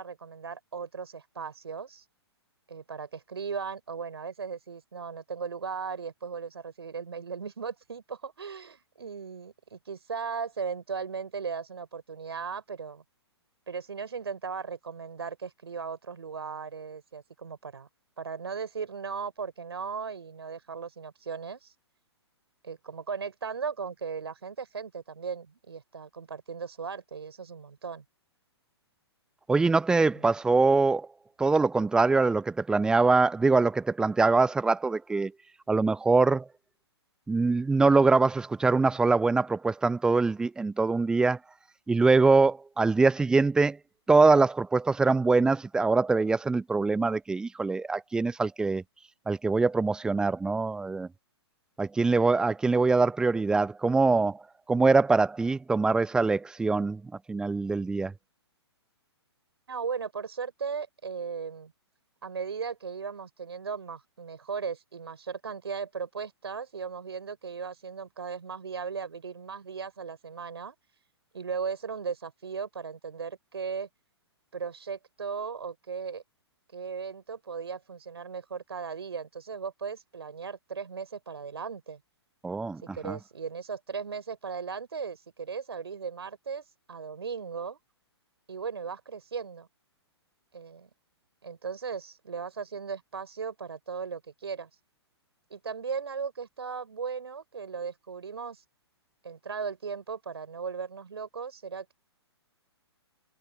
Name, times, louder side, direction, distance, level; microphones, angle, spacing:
voice 1, 0.0-2.0 2.7-13.0 13.7-17.9 18.2-21.7 22.6-28.0 30.1-30.3 59.7-61.7 62.2-70.7 71.3-73.9 74.5-76.2 76.7-82.0 82.8-87.8 88.5-89.7 90.5-90.9 91.4-94.7 95.5-98.6 99.2-101.9, right 6 dB, 65° right, 4.2 m, -37 dB
voice 2, 29.5-31.1 31.4-35.3 35.7-36.5 37.3-41.4 41.9-43.8 44.1-48.8 49.3-51.1 51.8-54.4 54.7-57.0 57.3-58.1 82.4-83.2, right 3 dB, 5° right, 0.7 m, -23 dB
figure-of-eight pair, 120°, 14 cm